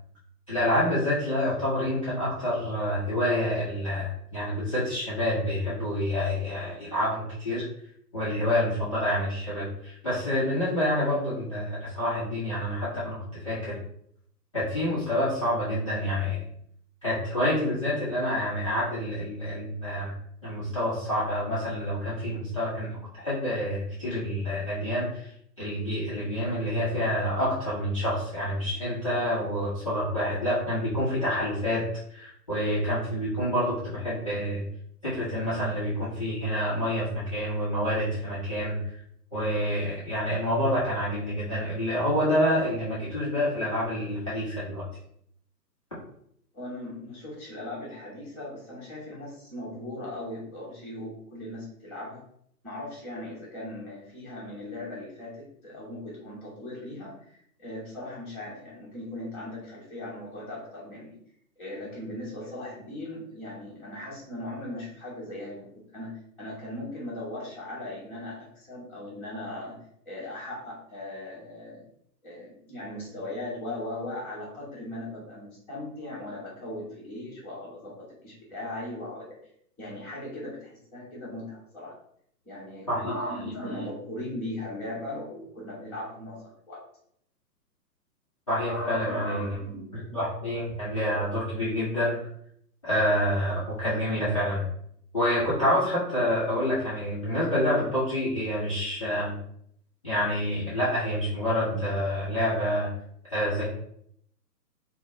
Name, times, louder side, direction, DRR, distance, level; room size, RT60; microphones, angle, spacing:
voice 1, 0.5-7.6 8.1-13.8 14.5-16.4 17.0-20.1 20.4-25.3 25.6-31.8 32.1-34.6 35.0-38.8 39.3-44.8 82.9-83.0 88.5-89.5 89.9-92.2 92.8-94.7 95.1-99.3 100.0-102.9 103.3-103.6, equal, 20° left, -11 dB, 0.4 m, -27 dB
voice 2, 46.5-52.2 52.6-61.2 61.6-69.8 70.0-71.8 72.2-79.4 79.8-81.9 82.4-86.8 88.7-89.9, left 1 dB, 5° left, -12 dB, 0.8 m, -38 dB
4.2 x 2.0 x 2.6 m, 0.68 s
hypercardioid pair, 145°, 50 cm